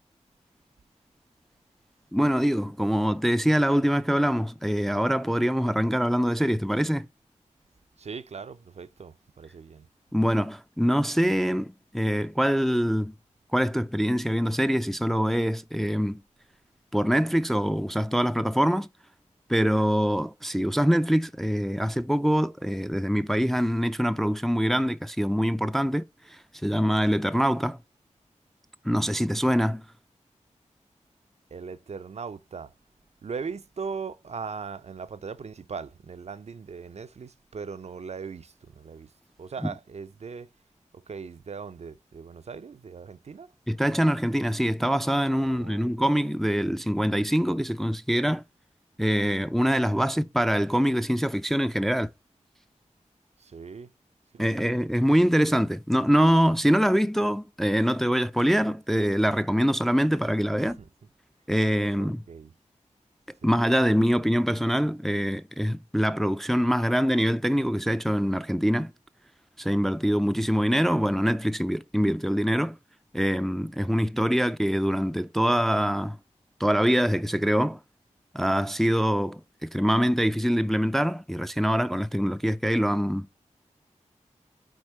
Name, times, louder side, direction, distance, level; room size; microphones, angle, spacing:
voice 1, 2.1-7.1 10.1-13.1 13.5-16.2 16.9-18.9 19.5-26.0 26.3-27.8 28.8-29.8 43.7-48.4 49.0-52.1 54.4-60.8 61.5-62.2 63.4-68.9 69.6-72.8 73.1-76.2 76.6-77.8 78.3-83.3, equal, ahead, 0.3 m, -24 dB
voice 2, 8.0-9.9 31.5-32.7 33.2-39.1 39.4-40.5 41.1-43.5 45.4-45.9 53.4-53.9 54.3-54.8 60.6-60.7 62.0-62.5 63.4-63.6, right 5 dB, 60° right, 0.4 m, -39 dB
4.6 x 3.6 x 3.1 m
cardioid pair, 45°, 13 cm